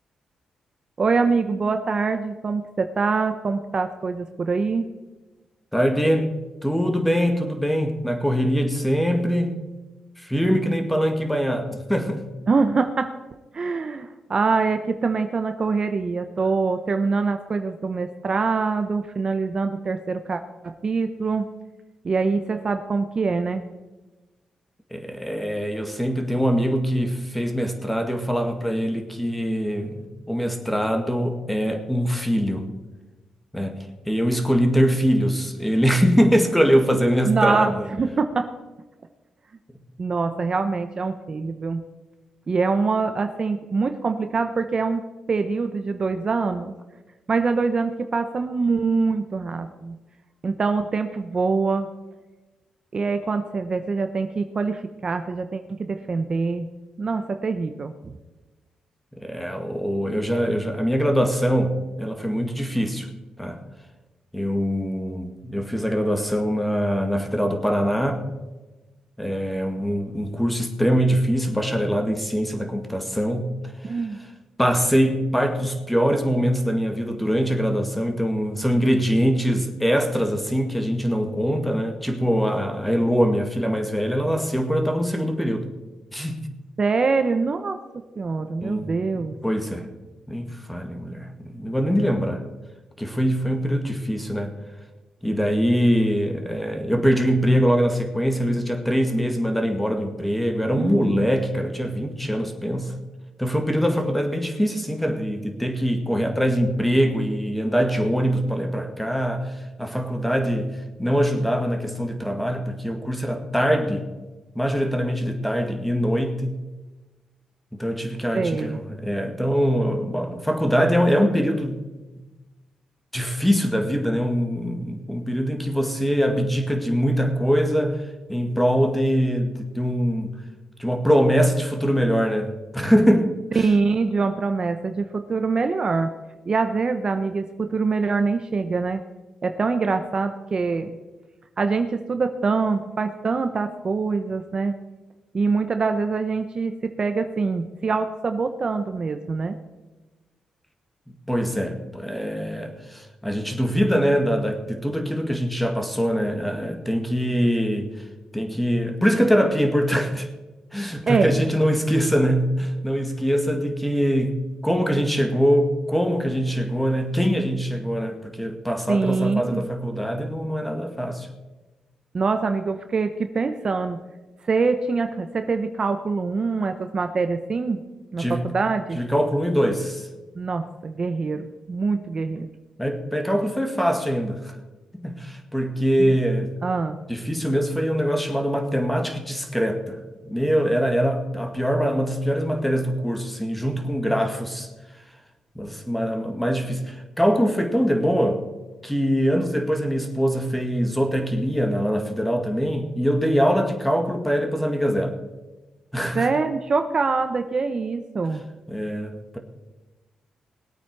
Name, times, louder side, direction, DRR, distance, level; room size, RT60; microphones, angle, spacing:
voice 1, 1.0-4.9 12.5-13.1 13.5-21.5 22.0-23.6 37.2-38.5 40.0-41.8 42.5-46.7 47.3-50.0 50.4-51.9 52.9-56.7 57.0-58.1 73.8-74.2 86.8-87.8 88.2-89.4 100.8-101.1 118.3-118.8 133.5-136.1 136.5-139.0 139.4-141.0 141.6-144.7 145.3-149.5 161.1-161.4 168.9-169.6 172.1-174.0 174.4-177.8 178.1-179.0 180.3-182.5 186.0-186.1 186.6-187.0 206.1-208.4, right 4 dB, 40° right, 8 dB, 0.9 m, -24 dB
voice 2, 5.7-6.3 6.6-9.7 10.2-12.3 24.9-32.7 33.5-33.8 34.1-37.9 59.2-63.1 63.4-63.6 64.3-68.3 69.2-73.5 73.8-74.0 74.6-85.7 86.1-86.4 88.6-89.9 90.3-92.4 93.0-94.5 95.2-102.9 103.4-114.0 114.6-116.6 117.7-121.8 123.1-128.0 128.3-130.4 130.8-133.4 151.3-157.9 158.3-160.3 160.7-164.4 164.6-171.3 178.2-178.5 178.9-180.1 182.8-184.6 184.9-186.5 187.1-194.7 195.6-198.4 198.8-205.2 205.9-206.3 208.7-209.4, equal, 5° left, 5 dB, 1.9 m, -23 dB
20.0 x 8.6 x 4.8 m, 1.1 s
cardioid pair, 90°, 2 cm